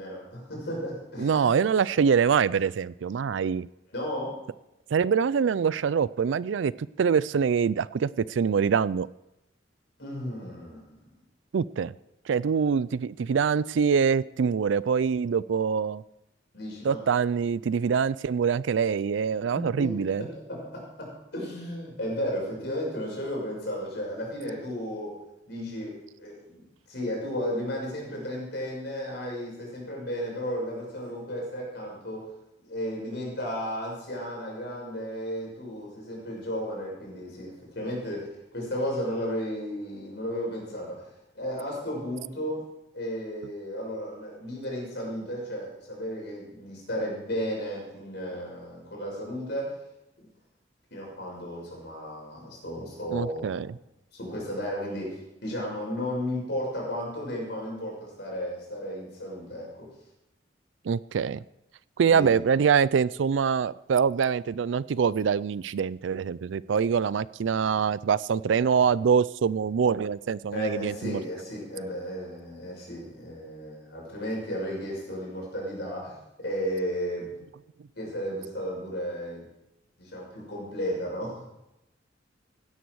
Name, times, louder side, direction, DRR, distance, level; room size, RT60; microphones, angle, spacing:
voice 1, 0.0-1.5 3.3-3.4 3.9-4.3 10.0-11.0 16.5-17.0 19.5-19.9 20.5-25.2 25.5-32.3 32.6-41.0 41.3-42.6 42.9-49.7 50.9-53.7 54.1-59.9 62.0-62.3 70.5-77.3 77.9-79.4 80.0-81.4, equal, 60° left, -3 dB, 6.3 m, -34 dB
voice 2, 1.2-3.7 4.9-6.7 7.0-9.1 11.5-11.9 12.3-16.0 16.8-20.2 53.1-53.7 60.9-61.4 62.0-71.2, right 6 dB, 80° right, 20 dB, 0.4 m, -24 dB
16.5 x 10.5 x 4.7 m, 0.90 s
head